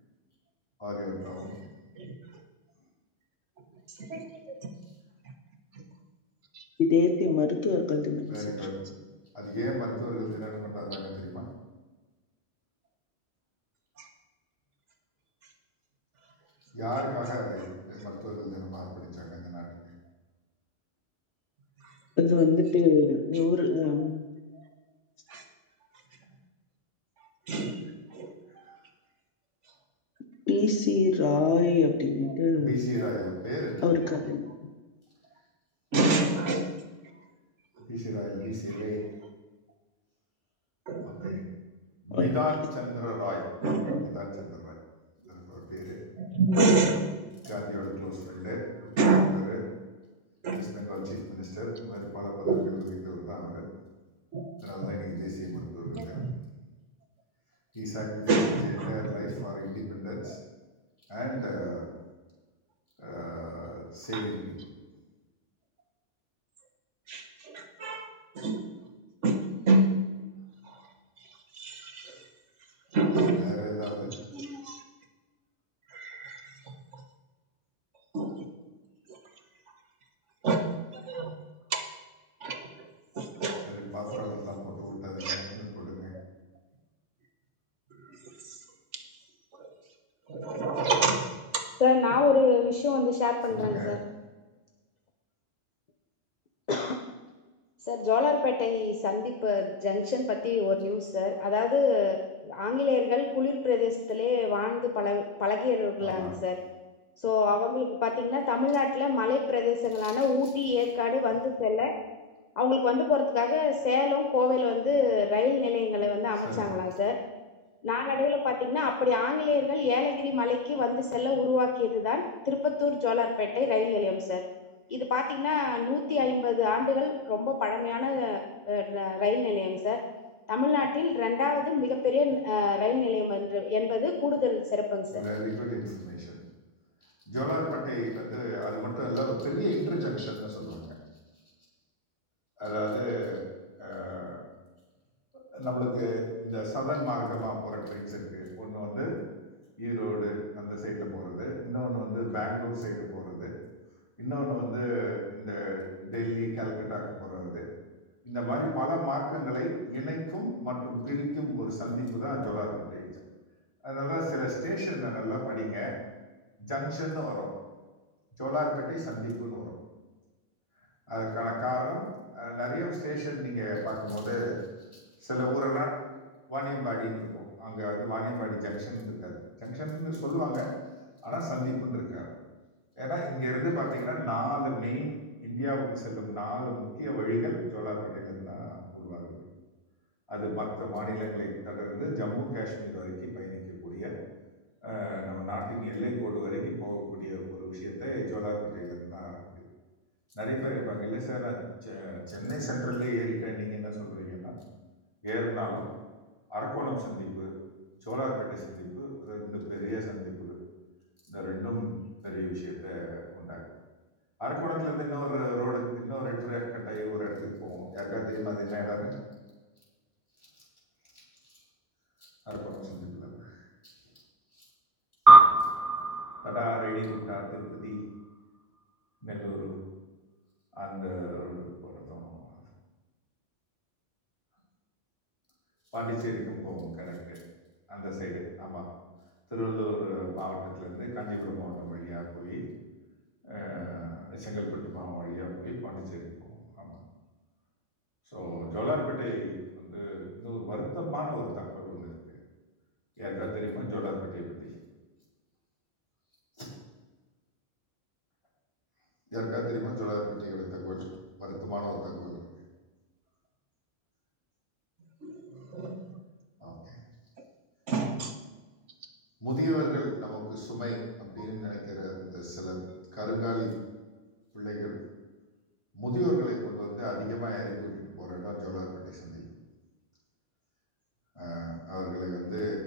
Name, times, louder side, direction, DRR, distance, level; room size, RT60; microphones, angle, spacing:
voice 1, 0.8-1.7 8.3-8.7 9.3-11.5 16.7-19.7 32.6-33.9 37.9-39.0 41.0-41.4 42.0-44.7 45.3-46.0 47.4-49.6 50.5-53.6 54.6-56.2 57.7-60.4 61.1-61.8 63.0-64.6 73.1-74.1 83.6-86.1 93.5-93.9 106.0-106.3 110.0-110.1 116.4-116.7 135.1-136.4 137.3-141.0 142.6-143.4 143.8-144.4 145.5-149.2 149.8-153.5 154.2-157.7 158.2-163.1 163.8-166.0 166.6-167.5 168.4-169.7 171.1-172.0 172.3-174.6 174.9-176.2 176.5-179.3 179.6-180.7 181.2-182.3 183.0-189.3 190.3-194.1 194.8-199.4 200.3-204.5 205.2-205.8 206.5-207.5 208.0-210.5 211.3-212.0 212.2-213.6 214.4-219.1 222.5-223.6 226.4-228.0 229.2-229.8 230.7-232.6 235.9-237.4 237.9-238.8 239.5-242.6 243.4-246.9 248.3-252.1 253.2-254.7 256.6-256.7 259.3-261.1 261.4-262.4 266.6-267.0 269.4-272.8 273.1-273.7 274.5-275.0 275.9-279.4 281.3-282.8, equal, 25° left, -6 dB, 3.9 m, -34 dB
voice 2, 4.0-4.6 5.7-5.8 6.5-6.6 14.0-14.1 21.8-21.9 23.7-24.1 25.3-25.4 27.5-27.8 28.1-28.7 35.9-36.7 40.9-41.4 43.6-44.0 44.3-44.5 46.2-47.1 49.0-49.3 50.4-50.6 52.4-52.6 54.3-54.6 55.9-56.3 58.3-59.1 64.1-64.2 67.1-68.7 69.2-69.9 71.5-72.2 72.9-73.5 74.3-74.8 75.9-76.5 78.1-78.4 80.4-81.3 81.7-81.8 82.4-82.9 83.1-83.7 84.1-84.2 85.2-85.4 88.4-88.5 90.3-91.2 265.2-266.0 267.9-268.3, right 2 dB, 85° right, 4 dB, 1.6 m, -28 dB
voice 3, 6.8-8.3 22.2-24.2 30.5-32.8 33.8-34.4 42.1-42.3, left 4 dB, 70° left, 6 dB, 1.2 m, -24 dB
voice 4, 91.8-94.0 96.7-97.0 97.9-106.6 107.2-111.9 112.6-117.2 117.8-124.4 124.9-130.0 130.5-135.2, left 4 dB, 40° left, 4 dB, 0.8 m, -26 dB
sound 1, 225.3-228.0, right 2 dB, 20° right, 0.5 m, -22 dB
18.0 x 6.3 x 4.1 m, 1.2 s
omnidirectional pair, 1.2 m